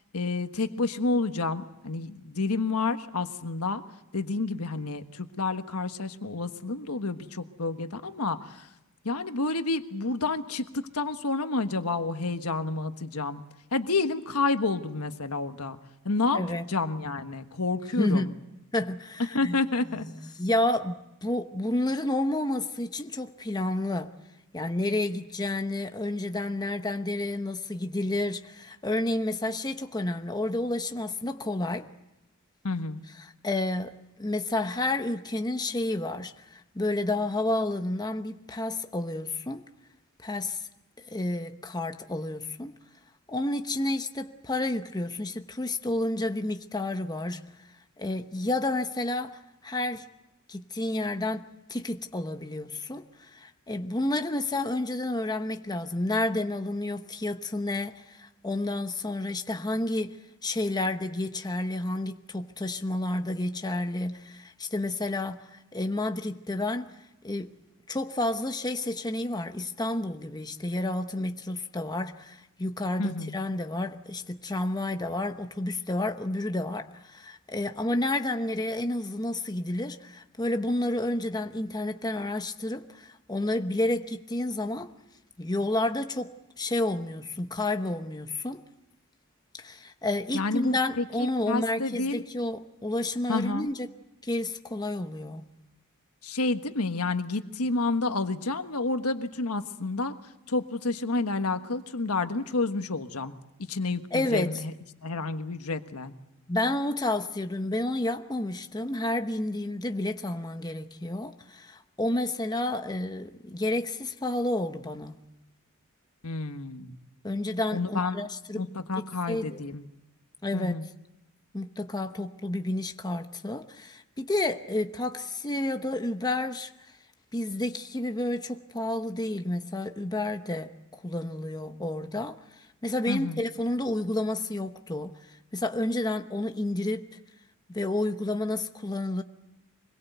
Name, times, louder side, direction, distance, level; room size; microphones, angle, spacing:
voice 1, 0.1-3.8 4.1-8.7 9.0-13.4 13.7-15.8 16.0-16.4 16.7-18.3 19.3-20.1 32.6-33.0 73.0-73.3 90.3-92.2 93.3-93.7 96.2-100.1 100.5-103.3 103.7-104.7 105.0-106.1 116.2-117.0 117.7-118.2 118.5-119.9 120.5-120.9 133.1-133.4, left 3 dB, 85° left, 1.4 m, -29 dB
voice 2, 17.9-18.3 18.7-19.6 19.9-24.1 24.5-31.9 33.4-39.6 40.2-40.7 41.0-42.7 43.3-47.4 48.0-50.1 50.5-60.2 60.4-66.9 67.2-67.5 67.9-84.9 85.4-88.6 89.6-93.9 94.2-95.5 104.1-104.5 106.5-115.2 117.2-118.7 119.3-119.6 120.4-120.8 121.5-126.7 127.3-137.1 137.7-139.2, left 1 dB, 20° left, 1.0 m, -30 dB
25.0 x 21.5 x 8.1 m
head